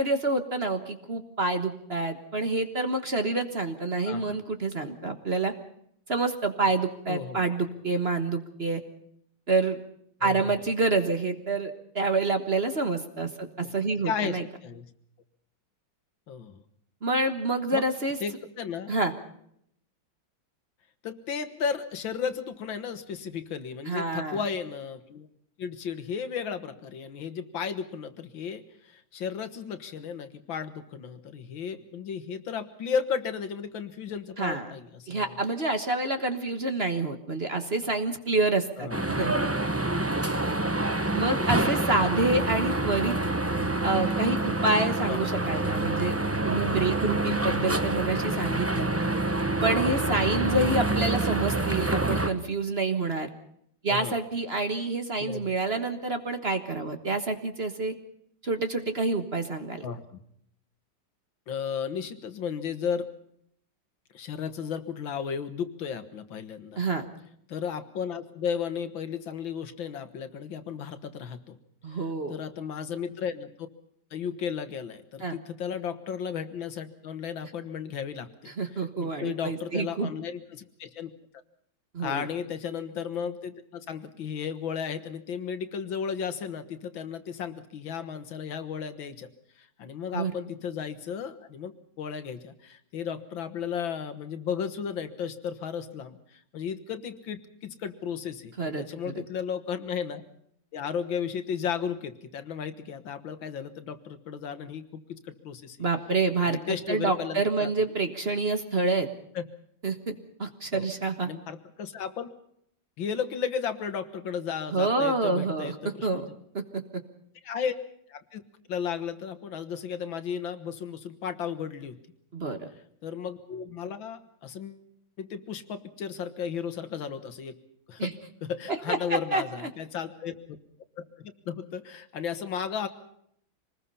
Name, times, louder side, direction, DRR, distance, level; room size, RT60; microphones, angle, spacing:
voice 1, 0.0-5.5 6.1-8.8 9.5-9.8 10.2-14.4 17.0-18.2 18.9-19.1 23.9-24.4 34.4-34.7 35.1-38.9 39.2-39.5 41.1-43.2 43.8-46.2 46.4-48.9 49.6-53.3 53.8-57.9 58.4-59.8 66.8-67.1 71.8-72.4 75.2-75.4 78.5-80.1 81.9-82.3 90.1-90.3 98.6-99.2 105.8-109.1 109.8-111.3 114.7-116.3 116.5-117.0 122.3-122.7 128.0-128.1 128.9-129.7, right 3 dB, 35° right, 8 dB, 1.5 m, -28 dB
voice 2, 4.1-4.4 7.1-7.5 10.2-10.7 13.6-13.7 14.0-14.8 16.3-16.6 17.7-17.8 18.2-18.9 21.0-25.3 25.6-35.4 38.8-39.2 45.1-45.4 50.5-50.9 53.9-54.1 55.2-55.5 59.8-60.0 61.5-63.1 64.1-66.8 67.5-71.6 71.9-72.0 72.3-73.5 74.1-81.1 82.0-89.3 89.6-100.2 100.7-105.8 106.4-107.7 109.4-109.5 110.7-110.9 111.2-112.3 113.0-116.1 117.4-117.7 118.1-118.4 118.7-122.0 123.0-124.8 125.2-127.6 127.9-128.1 128.4-130.4 131.0-132.9, left 7 dB, 75° left, 10 dB, 2.1 m, -34 dB
sound 1, 38.9-52.3, right 2 dB, 15° right, 0.6 m, -27 dB
26.0 x 20.0 x 5.6 m, 0.71 s
omnidirectional pair, 2.1 m